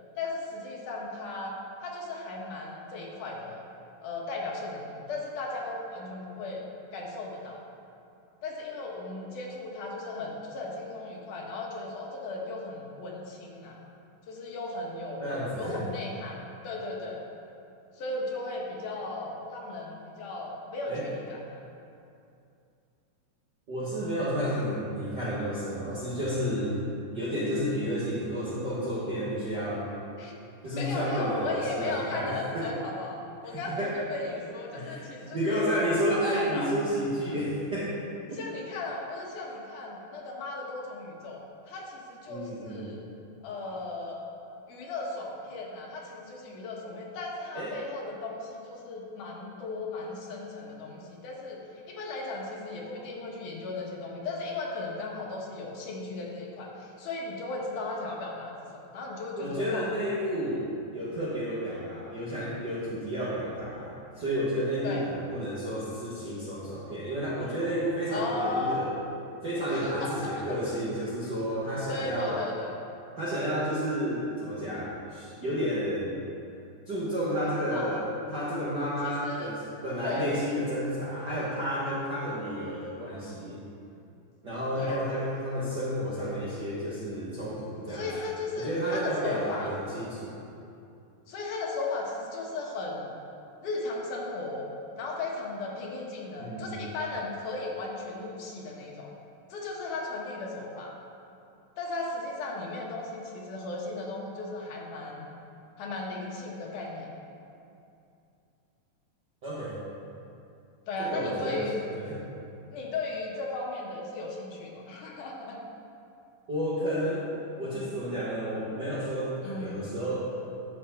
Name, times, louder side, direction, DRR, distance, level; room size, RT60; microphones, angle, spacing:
voice 1, 0.2-1.5 1.8-3.6 4.0-6.6 6.9-7.6 8.4-13.8 14.3-15.2 15.5-17.2 18.0-21.6 30.2-30.4 30.8-33.2 33.4-35.6 35.9-36.7 38.3-43.1 43.4-44.2 44.7-59.9 64.8-65.0 68.1-68.8 69.7-70.3 71.9-72.8 77.4-78.1 79.0-79.6 80.0-80.3 84.8-85.0 87.9-89.7 91.3-93.1 93.6-94.7 95.0-99.1 99.5-100.9 101.8-105.3 105.8-107.1 110.9-111.8 112.7-115.6 119.4-119.8, left 2 dB, 70° left, -2 dB, 2.5 m, -36 dB
voice 2, 15.2-15.8 20.9-21.1 23.7-26.8 27.1-29.9 30.6-32.7 33.5-34.4 34.7-35.0 35.3-38.0 38.3-38.4 42.3-42.8 47.5-47.7 59.4-68.9 69.4-72.4 73.2-76.2 76.9-78.1 78.3-83.6 84.4-88.1 88.5-90.4 96.4-96.8 109.4-109.8 111.0-111.7 111.9-112.3 116.5-120.4, equal, 50° right, -8 dB, 1.2 m, -31 dB
11.0 x 7.7 x 4.3 m, 2.6 s
omnidirectional pair, 4.0 m